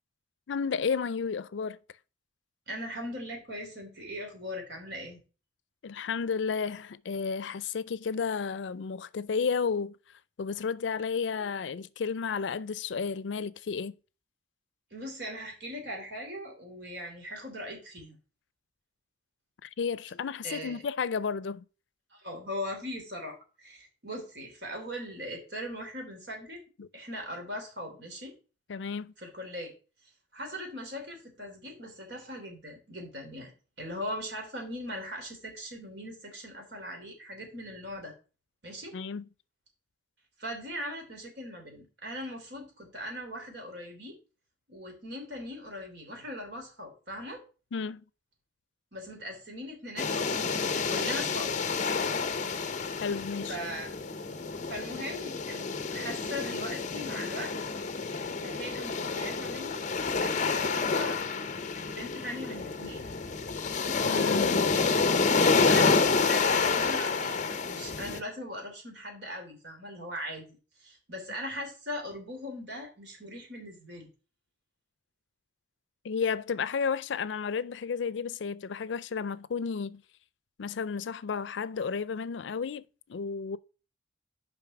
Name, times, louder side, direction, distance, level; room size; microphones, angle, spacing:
voice 1, 0.5-1.8 5.8-10.0 10.4-14.0 19.6-21.6 26.8-26.9 28.7-29.1 38.9-39.2 47.7-48.0 53.0-53.6 64.0-64.8 76.0-80.0 80.6-83.6, left 5 dB, 90° left, 0.4 m, -32 dB
voice 2, 2.7-5.2 14.9-18.2 20.4-20.8 22.1-26.6 26.9-28.3 29.2-29.7 30.3-33.5 33.8-38.1 38.6-39.0 40.4-44.2 44.7-47.4 48.9-51.5 53.5-53.9 54.7-57.5 58.1-63.1 65.6-74.1, equal, 70° right, 3.3 m, -40 dB
sound 1, 50.0-68.2, left 4 dB, 40° left, 0.7 m, -29 dB
7.0 x 5.2 x 5.9 m
head